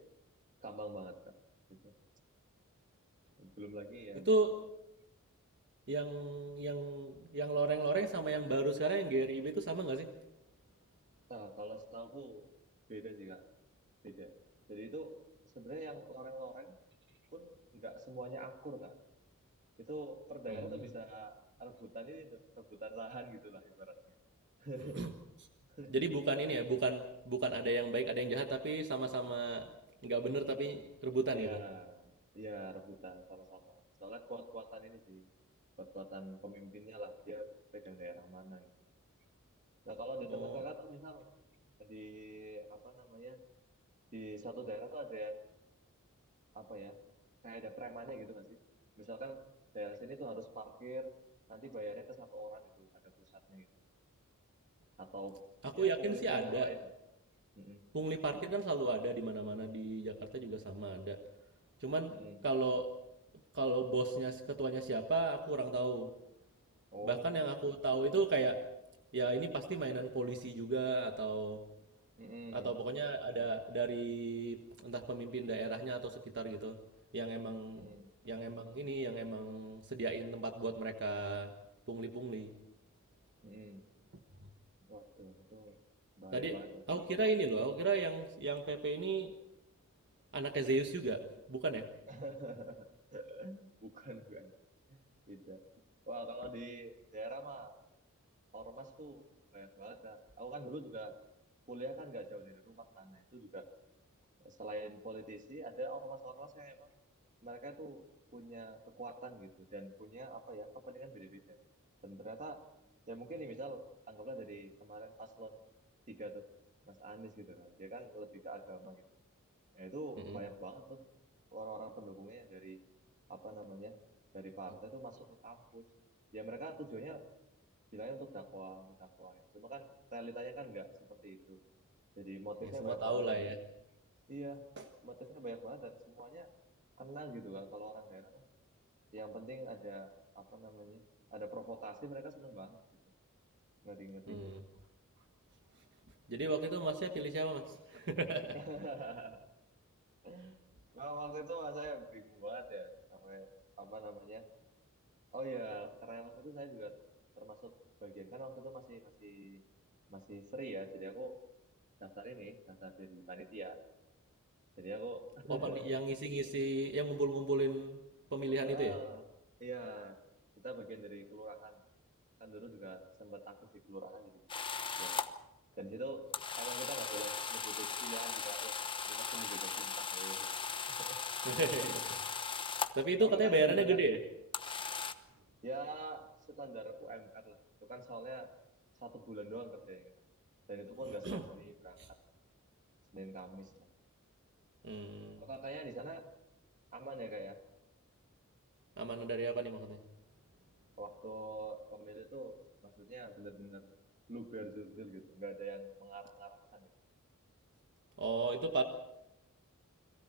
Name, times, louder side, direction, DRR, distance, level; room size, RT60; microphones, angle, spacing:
voice 1, 0.6-1.3 1.7-1.9 3.4-4.3 11.3-12.5 12.9-13.4 14.0-14.4 14.7-15.2 15.6-16.8 17.3-18.9 19.8-24.0 24.6-25.1 25.7-26.1 31.3-35.3 35.8-38.7 39.9-41.3 41.8-43.4 44.1-45.4 46.5-47.0 47.4-48.6 49.0-51.1 51.5-53.7 55.0-55.4 55.7-56.9 57.6-57.9 62.1-62.5 66.9-67.8 72.2-72.8 77.7-78.1 83.4-83.8 84.9-85.8 86.2-86.8 92.1-94.5 94.9-95.6 96.1-97.7 98.5-99.3 99.5-101.2 101.7-103.7 104.4-106.9 107.4-108.1 108.3-111.6 112.0-112.6 113.1-115.6 116.1-116.5 116.9-119.0 119.7-121.0 121.5-122.8 123.3-124.0 124.3-125.8 126.3-127.2 127.9-129.9 130.1-131.6 132.2-133.4 134.3-134.7 135.0-136.5 137.0-138.4 139.1-141.0 141.3-142.8 143.8-144.4 148.5-149.4 150.2-150.6 150.9-153.5 153.8-154.5 155.3-156.9 157.4-157.8 158.0-159.6 160.1-161.4 162.0-163.8 164.8-166.0 168.6-169.2 169.6-170.2 170.6-171.8 172.4-174.3 175.0-175.2 175.7-178.8 179.1-180.5 180.9-182.0 183.2-184.0 185.6-188.5 189.0-190.1 190.7-192.2 193.1-193.9 195.4-196.3 196.9-197.6 201.0-203.9 204.3-206.9, right 2 dB, 35° right, 5 dB, 2.0 m, -46 dB
voice 2, 5.9-10.1 20.5-20.6 24.9-25.1 25.9-29.7 30.0-31.6 40.3-40.6 55.8-56.7 57.9-61.2 61.8-62.1 62.4-62.9 63.5-66.1 67.1-68.6 69.1-71.6 72.5-76.8 77.1-77.9 78.2-81.5 81.9-82.5 86.3-86.6 86.9-89.3 90.3-91.9 120.3-120.4 132.8-133.5 144.3-144.6 146.3-148.5 165.5-168.0 168.3-168.9 181.4-182.2 182.9-184.2 191.2-191.4 194.8-195.4 199.0-200.0 208.2-208.8, right 3 dB, 55° right, 5 dB, 1.4 m, -34 dB
sound 1, 174.5-175.3 176.3-183.1 184.5-185.1, left 5 dB, 25° left, 1.0 m, -38 dB
30.0 x 22.0 x 4.5 m, 0.86 s
head